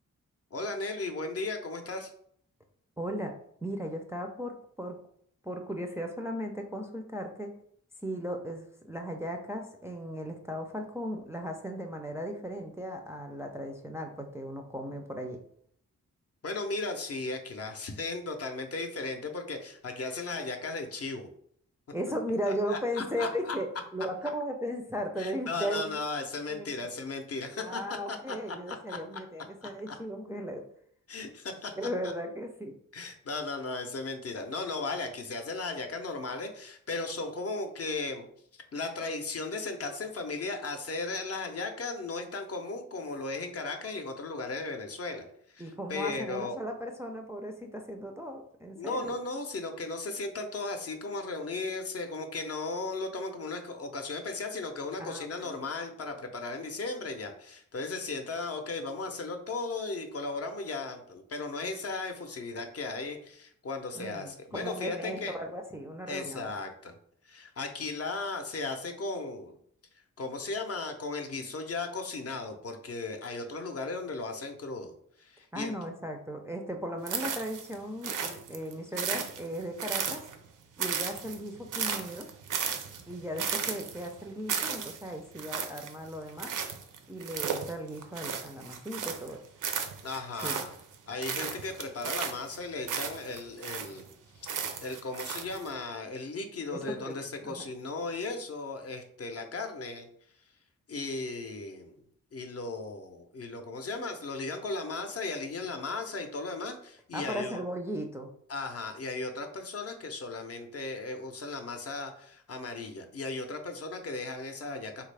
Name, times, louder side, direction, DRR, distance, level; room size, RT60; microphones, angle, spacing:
voice 1, 0.5-2.1 16.4-21.3 22.7-23.6 25.2-29.0 29.6-29.9 31.1-31.7 32.0-32.1 32.9-38.2 38.5-45.3 45.5-46.6 48.7-65.3 66.1-66.9 67.2-69.5 70.2-74.9 75.2-75.7 90.0-90.7 91.1-94.1 94.3-94.5 94.8-100.1 100.9-102.0 102.3-107.6 108.5-115.1, left 3 dB, 45° left, 5 dB, 0.6 m, -36 dB
voice 2, 3.0-3.3 3.6-5.0 5.4-7.5 8.0-15.4 21.9-23.7 23.9-26.0 26.5-26.7 27.6-30.6 31.8-32.8 45.6-49.2 55.0-55.6 64.0-66.5 75.5-80.2 80.8-82.3 83.1-86.5 87.1-89.4 90.4-90.6 96.7-97.7 107.1-108.3, equal, 10° right, 2 dB, 0.4 m, -36 dB
sound 1, 77.1-77.8 78.0-80.5 80.8-89.3 89.6-91.0 91.2-94.1 94.5-95.7, right 7 dB, 70° right, 0.5 m, -35 dB
3.3 x 2.4 x 3.2 m, 0.66 s
cardioid pair, 65°, 33 cm